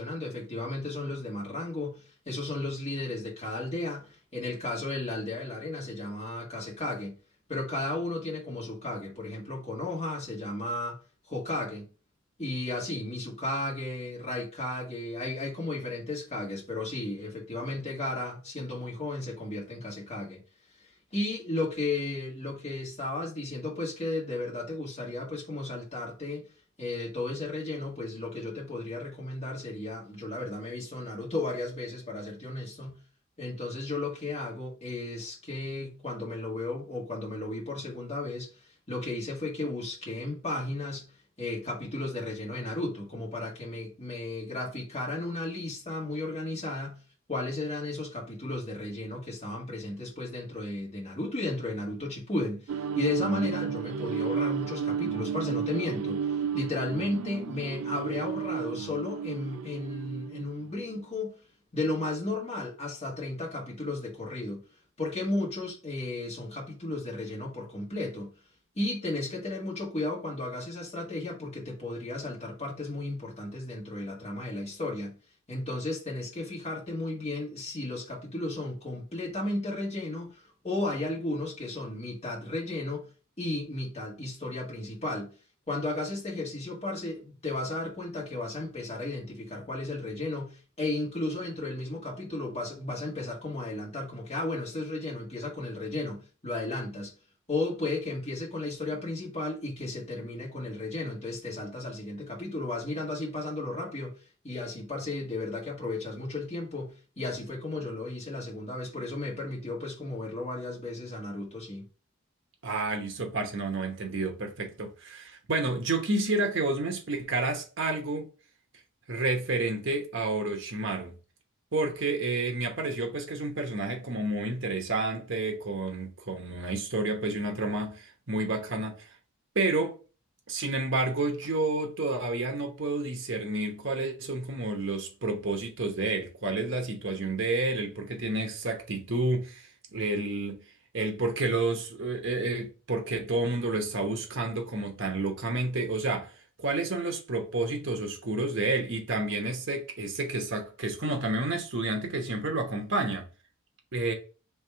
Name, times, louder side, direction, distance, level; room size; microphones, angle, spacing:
voice 1, 0.0-7.2 7.5-11.0 11.3-11.8 12.4-20.4 21.1-26.5 26.8-33.0 33.4-38.5 38.9-41.1 41.4-47.0 47.3-61.4 61.7-64.6 65.0-68.3 68.8-75.2 75.5-83.1 83.4-85.3 85.7-97.1 97.5-104.2 104.4-111.9, left 2 dB, 30° left, 1.9 m, -34 dB
sound 1, 52.7-60.9, right 7 dB, 90° right, 0.3 m, -32 dB
voice 2, 112.6-118.3 119.1-121.1 121.7-128.9 129.5-130.0 130.5-140.6 140.9-146.3 146.6-153.3 153.9-154.1, right 2 dB, 65° right, 1.0 m, -30 dB
3.5 x 3.4 x 4.5 m
head